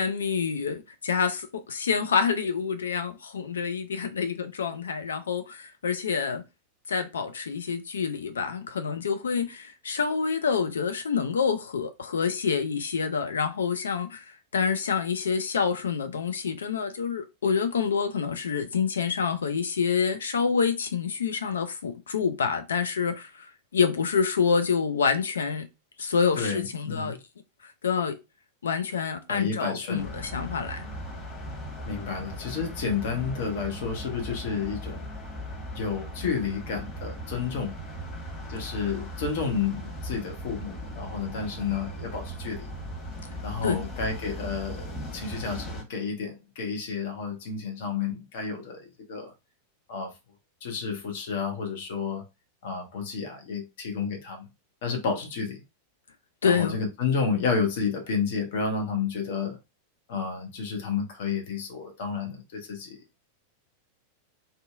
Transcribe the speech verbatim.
蜜语加鲜花礼物这样哄着一点的一个状态，然后而且再保持一些距离吧，可能就会稍微的我觉得是能够和和谐一些的。然后像但是像一些孝顺的东西，真的就是我觉得更多可能是金钱上和一些稍微情绪上的辅助吧，但是也不是说就完全所有事对，情都要嗯，都要完全百按依百顺。照父母的想法来。明白了，其实简单的来说，是不是就是一种有距离感的尊重，就是尊重自己的父母，然后呢，但是呢要保持距离，然后对，该给的情绪价值给一点，给一些，然后金钱上面该有的这个啊扶，就是扶持啊，或者说啊补给啊，也提供给他们，但是保持距离。然后对，这个尊重要有自己的边界，不要让他们觉得，呃，就是他们可以理所当然的对自己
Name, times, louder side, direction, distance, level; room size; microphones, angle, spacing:
voice 1, 0.0-6.4 6.9-25.7 26.0-27.2 27.6-28.2 28.6-30.9 43.6-43.8 56.4-56.9, left 6 dB, 70° left, 0.3 m, -27 dB
voice 2, 26.4-27.2 29.3-30.1 31.9-35.1 35.8-37.7 38.5-42.7 43.4-49.3 49.9-50.1 50.6-52.2 52.6-54.5 54.8-55.6 56.4-59.6 60.1-63.0, left 5 dB, 55° left, 0.7 m, -31 dB
sound 1, 29.9-45.8, equal, 25° left, 1.3 m, -38 dB
2.6 x 2.2 x 2.4 m
figure-of-eight pair, 90°, 0 cm